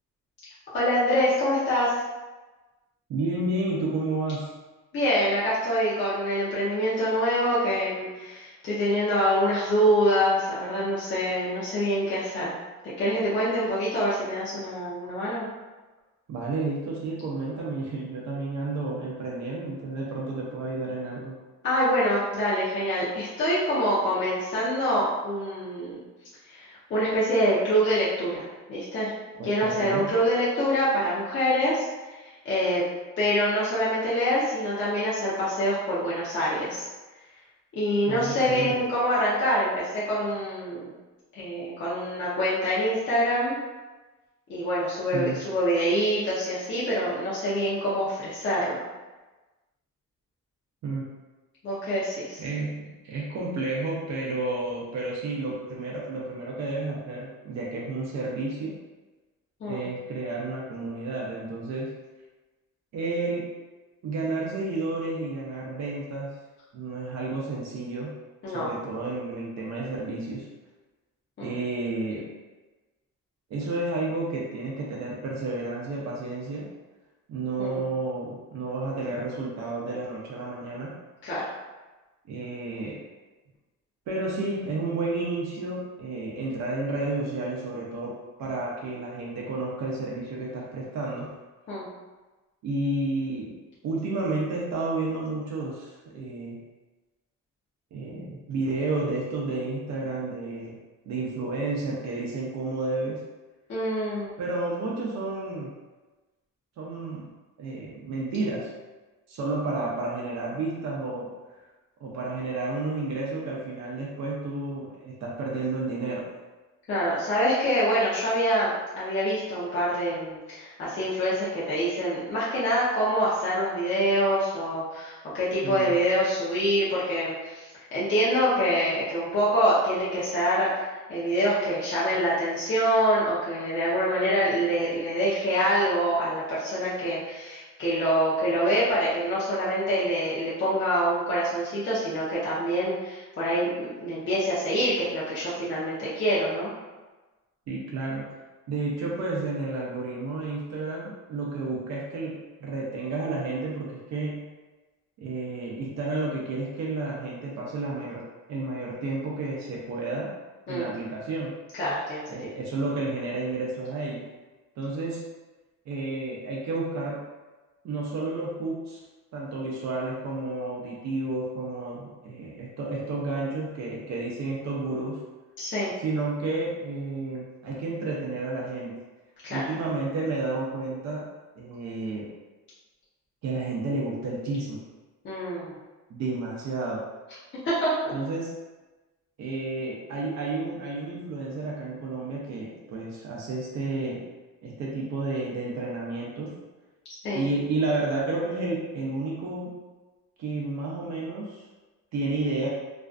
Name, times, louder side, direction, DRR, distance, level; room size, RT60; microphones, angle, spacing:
voice 1, 0.7-1.9 4.9-12.5 12.8-15.5 21.6-26.0 26.5-29.1 29.4-31.9 32.1-32.8 33.2-36.9 37.7-40.9 41.3-43.6 44.5-48.8 51.6-52.4 59.6-59.8 68.4-68.7 71.4-71.5 77.6-77.8 81.2-81.4 91.7-91.9 103.7-104.3 116.9-118.7 119.0-146.7 160.7-160.9 161.7-162.5 175.6-175.9 179.4-179.7 185.2-185.7 187.6-188.1 197.2-197.4, equal, 40° left, -9 dB, 0.5 m, -25 dB
voice 2, 3.1-4.5 16.3-21.4 29.4-30.1 38.1-38.8 45.1-45.4 50.8-51.1 52.4-58.8 59.7-61.9 62.9-63.5 64.0-66.3 66.7-68.1 68.5-70.5 71.4-72.3 73.5-76.7 77.3-81.0 82.3-83.0 84.1-88.1 88.4-91.3 92.6-93.6 93.8-96.6 97.9-100.8 101.1-103.2 104.4-105.7 106.8-107.3 107.6-108.7 109.3-111.6 112.0-116.3 125.6-125.9 147.7-148.3 148.7-154.5 155.2-160.3 160.7-161.6 162.3-164.3 164.8-165.2 165.9-167.3 167.8-169.0 169.3-175.2 176.0-179.0 179.5-181.3 181.6-182.3 183.4-184.8 186.1-187.0 188.1-188.5 189.4-194.3 194.6-196.5 197.3-199.8 200.4-201.7 202.1-202.7, right 2 dB, 60° right, -4 dB, 0.5 m, -31 dB
2.4 x 2.2 x 2.3 m, 1.2 s
cardioid pair, 160°, 31 cm